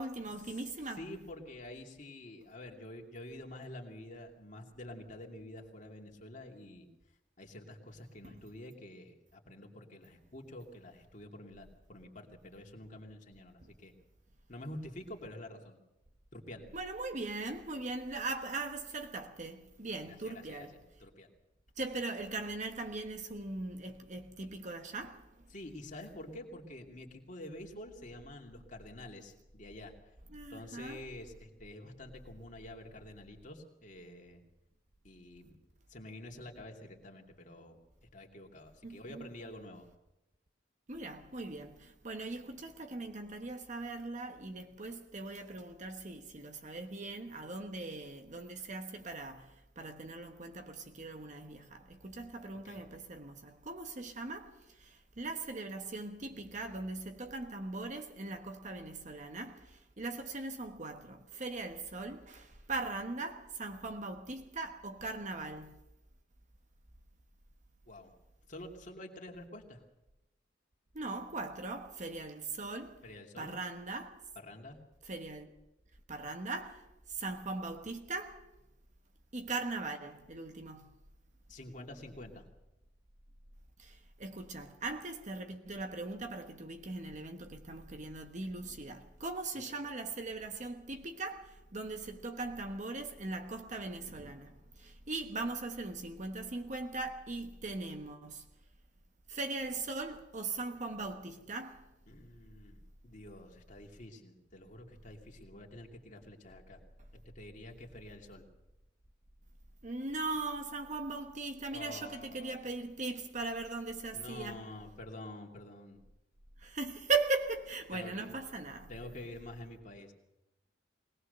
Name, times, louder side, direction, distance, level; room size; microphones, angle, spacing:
voice 1, 0.0-1.0 8.2-8.3 13.6-13.7 16.7-20.8 21.8-25.3 30.3-31.0 38.8-39.3 40.9-65.8 70.9-73.0 73.4-74.1 75.0-75.5 76.1-78.4 79.3-80.9 83.8-98.4 99.3-101.9 109.8-114.7 116.6-118.9, right 3 dB, 40° right, 1.3 m, -40 dB
voice 2, 0.9-6.9 7.4-13.9 14.5-15.8 16.3-16.7 20.0-21.3 25.5-29.9 30.5-34.4 35.0-35.5 35.9-37.8 38.1-39.9 52.5-52.8 67.9-68.1 68.5-69.8 73.0-73.6 74.3-74.8 81.5-82.4 89.5-89.8 102.1-106.8 107.1-108.5 111.7-112.6 114.1-116.0 117.9-118.3 118.9-120.1, left 1 dB, 45° left, 2.7 m, -48 dB
21.0 x 19.0 x 6.7 m
head